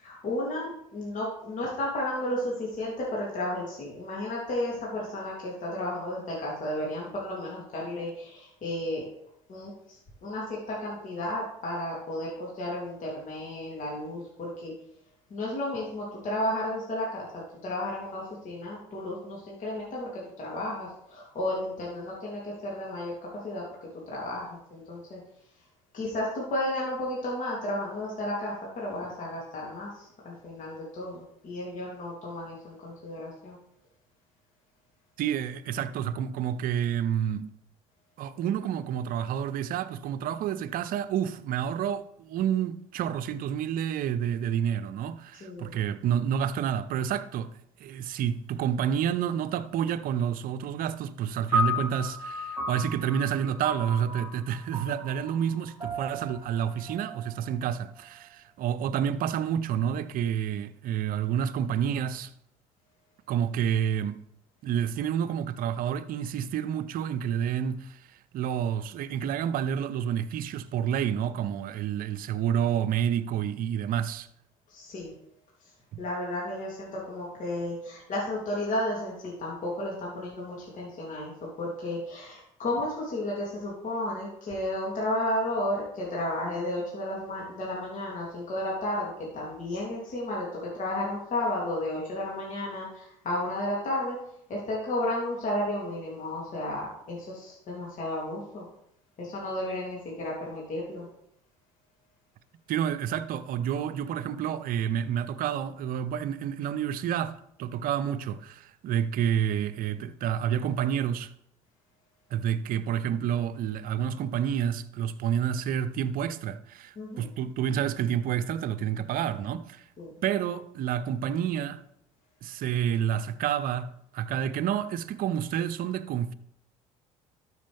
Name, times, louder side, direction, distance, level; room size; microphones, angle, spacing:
voice 1, 0.0-9.0 9.5-9.7 10.2-14.7 15.3-17.2 17.6-23.1 23.4-23.6 24.1-25.2 25.9-33.6 45.4-45.8 74.7-75.1 76.0-81.3 81.6-94.2 94.5-98.6 99.2-101.0 116.9-117.3 120.0-120.1, left 1 dB, 45° left, 3.1 m, -33 dB
voice 2, 35.2-37.5 38.2-62.3 63.3-64.2 64.6-74.3 75.9-76.0 102.7-111.3 112.3-119.8 120.2-121.8 122.4-123.9 124.1-126.3, right 9 dB, 55° right, 0.6 m, -29 dB
sound 1, 51.5-58.0, equal, 20° right, 3.5 m, -34 dB
12.5 x 6.3 x 3.5 m
hypercardioid pair, 65°, 17 cm